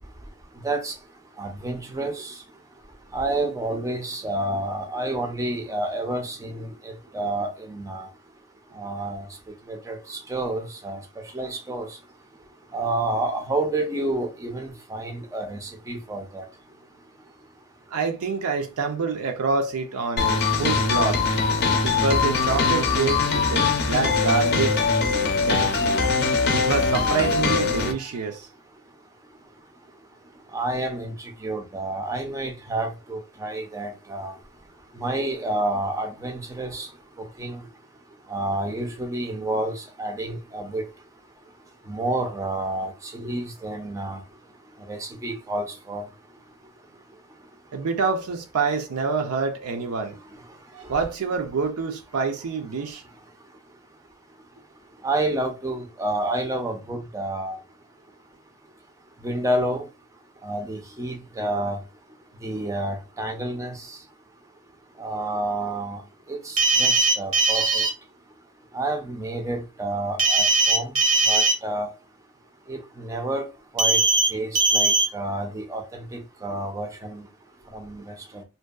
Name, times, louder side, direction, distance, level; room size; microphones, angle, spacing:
voice 1, 0.6-0.9 1.4-2.3 3.1-8.1 8.8-9.3 9.7-11.0 11.3-11.9 12.7-16.4 30.5-34.3 35.0-36.9 37.4-37.6 38.3-40.8 41.9-44.2 44.9-46.1 55.0-57.6 59.2-59.8 60.4-61.8 62.4-64.0 65.0-66.0 66.3-67.8 68.7-70.9 71.3-71.9 72.7-73.5 73.7-74.0 74.3-77.2 77.7-78.4, right 1 dB, 15° right, 0.4 m, -29 dB
voice 2, 17.9-21.2 21.8-24.8 25.4-26.1 26.5-28.5 47.7-50.2 50.7-53.0, right 4 dB, 75° right, 0.5 m, -26 dB
sound 1, 20.2-27.9, left 4 dB, 50° left, 0.5 m, -22 dB
sound 2, 66.6-67.9 70.2-71.5 73.8-74.3 74.5-75.0, right 3 dB, 90° right, 0.8 m, -19 dB
2.6 x 2.3 x 2.3 m
head